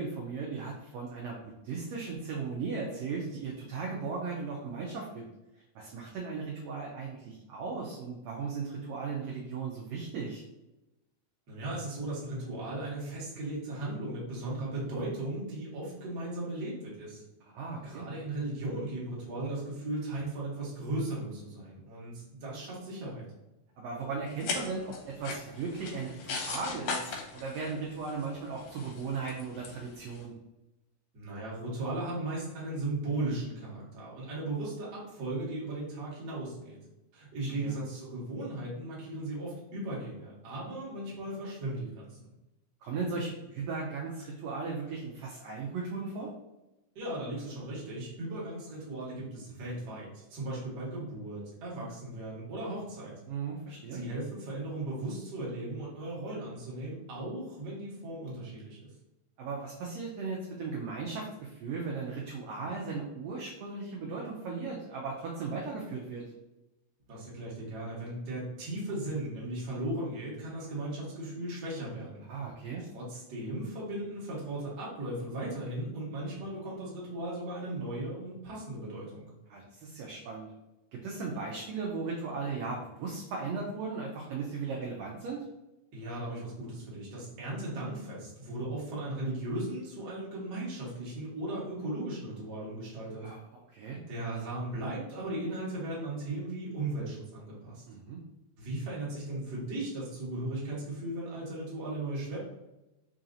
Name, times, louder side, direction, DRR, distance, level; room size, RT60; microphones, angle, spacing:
voice 1, 0.0-5.2 5.7-10.4 17.5-18.0 23.8-30.3 37.4-37.7 42.8-46.3 53.3-54.0 59.4-66.3 72.3-72.8 79.5-80.5 80.9-85.4 93.2-94.0 97.9-98.2, right 4 dB, 75° right, -2 dB, 1.6 m, -37 dB
voice 2, 11.5-17.2 17.8-23.2 31.1-36.8 37.1-42.3 46.9-53.1 53.7-58.9 67.1-72.3 72.8-79.3 85.9-93.3 94.1-97.8 98.6-102.4, right 2 dB, 50° right, -5 dB, 1.3 m, -37 dB
sound 1, 24.3-30.2, left 4 dB, 80° left, 2.1 m, -39 dB
4.8 x 2.8 x 2.5 m, 0.96 s
omnidirectional pair, 3.6 m